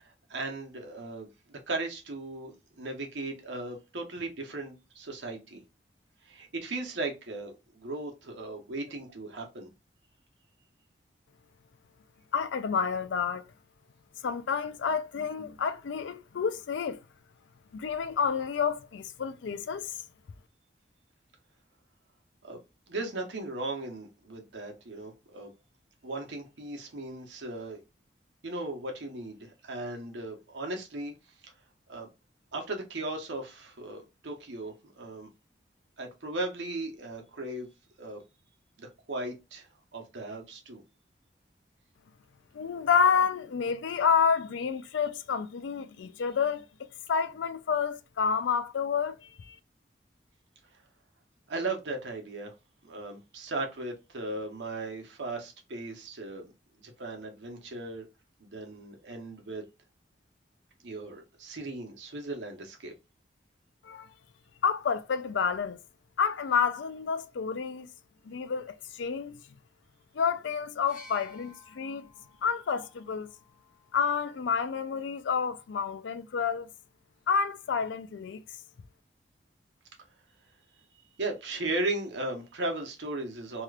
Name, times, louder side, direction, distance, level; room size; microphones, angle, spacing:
voice 1, 0.0-2.5 2.8-5.6 6.2-9.7 22.4-22.6 22.9-25.5 26.0-27.8 28.4-31.1 31.4-31.5 31.9-32.1 32.5-35.3 36.0-37.7 38.0-38.2 38.8-40.8 51.5-52.5 52.8-56.5 56.8-58.1 58.4-59.6 60.8-62.9 80.9-83.6, right 2 dB, 85° right, 0.9 m, -37 dB
voice 2, 12.3-13.5 14.2-17.0 17.7-20.0 42.5-46.7 47.1-49.6 63.8-64.1 64.6-65.8 66.2-67.9 68.2-69.4 70.1-72.1 72.4-73.3 73.9-76.7 77.3-78.4, left 6 dB, 85° left, 0.4 m, -29 dB
sound 1, 70.9-74.7 75.7-75.9, left 3 dB, 45° left, 0.6 m, -55 dB
2.9 x 2.4 x 3.2 m
head